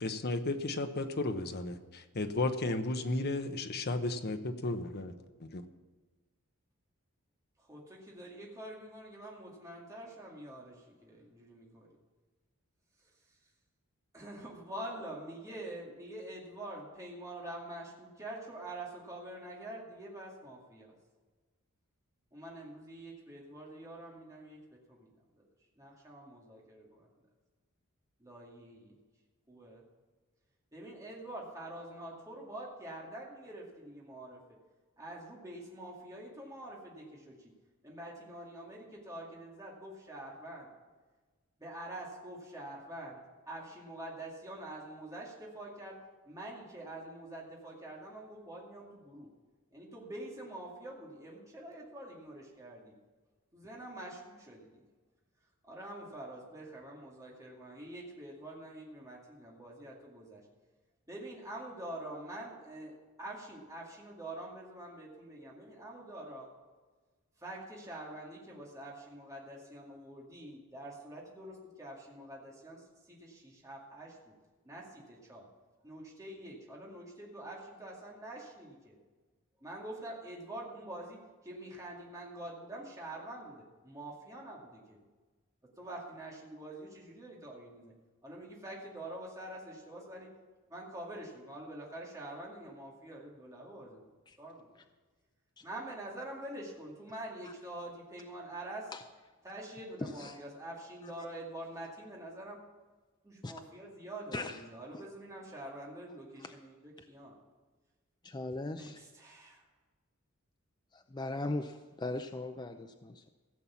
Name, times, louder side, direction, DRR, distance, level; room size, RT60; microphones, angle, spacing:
voice 1, 0.0-5.1 5.4-5.6, left 2 dB, 50° left, 7 dB, 1.0 m, -34 dB
voice 2, 7.6-11.9 14.1-20.9 22.3-24.6 24.9-25.1 25.3-25.4 25.8-27.1 28.2-28.9 29.5-29.8 30.7-34.4 35.0-37.5 37.8-40.7 41.6-43.2 43.5-46.0 46.3-49.3 49.7-52.9 53.5-54.7 55.6-60.4 61.1-66.5 67.4-74.3 74.6-75.5 75.8-79.0 79.6-81.2 81.4-85.0 85.8-87.9 88.2-90.3 90.7-94.1 94.4-94.8 95.6-98.9 99.4-102.6 103.2-107.4 108.7-109.6, right 1 dB, 15° right, -3 dB, 2.3 m, -46 dB
voice 3, 100.0-100.4 103.4-103.5 104.3-104.6 106.4-106.5 108.2-109.0 110.9-113.3, left 2 dB, 20° left, 7 dB, 0.5 m, -39 dB
15.5 x 7.5 x 7.1 m, 1.3 s
head